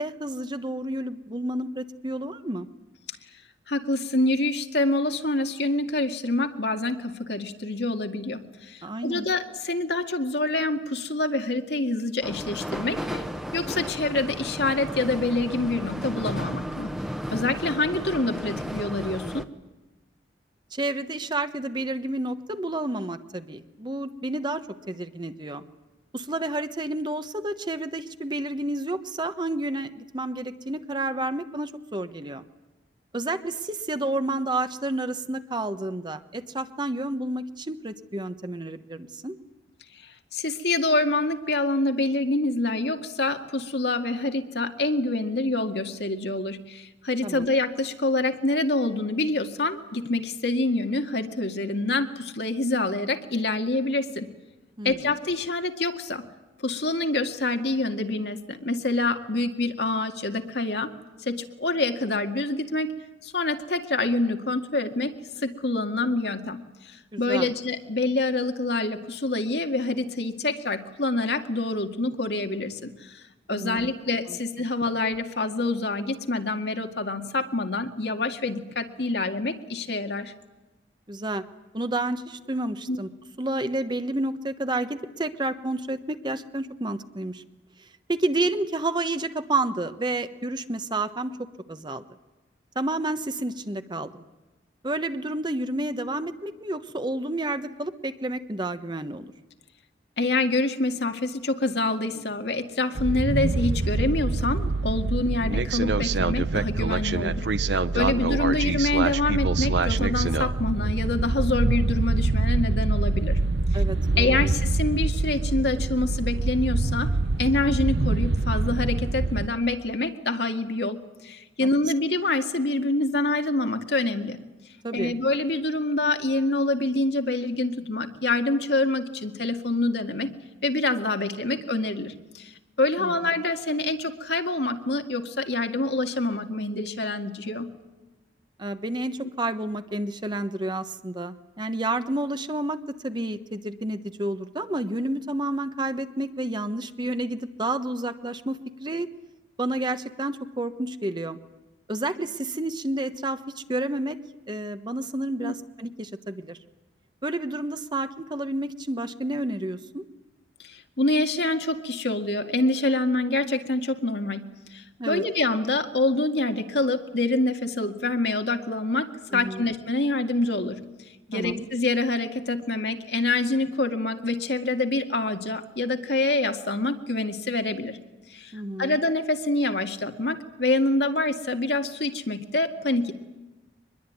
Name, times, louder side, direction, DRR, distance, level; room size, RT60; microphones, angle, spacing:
voice 1, 0.0-2.7 8.8-9.3 20.7-25.6 26.1-32.4 33.1-39.4 47.2-47.4 54.8-55.1 67.1-67.5 73.5-73.9 74.3-74.4 81.1-81.4 81.7-83.1 83.4-87.4 88.1-92.0 92.7-94.2 94.8-99.3 105.4-105.5 108.0-108.2 113.7-114.5 121.6-121.9 124.8-125.1 133.0-133.1 138.6-142.8 143.0-149.1 149.6-151.4 151.9-154.2 154.5-156.6 157.2-160.0 165.0-165.2 169.3-169.7 171.3-171.7 178.5-179.0, right 2 dB, 25° right, 10 dB, 1.1 m, -30 dB
voice 2, 3.7-13.3 13.5-16.9 17.3-19.4 39.9-54.3 54.8-56.2 56.6-60.9 61.2-62.9 63.2-73.2 73.5-80.3 82.9-83.0 100.2-113.4 114.2-117.1 117.4-124.4 124.9-130.3 130.6-132.5 132.8-137.7 155.4-155.5 160.6-164.4 164.7-170.8 171.3-178.0 178.3-178.5 178.8-183.1, left 2 dB, 70° left, 5 dB, 2.1 m, -26 dB
sound 1, 12.2-19.5, equal, 5° right, 1.2 m, -34 dB
sound 2, 102.9-119.5, right 3 dB, 75° right, 0.8 m, -25 dB
24.0 x 21.5 x 9.4 m, 1.1 s
head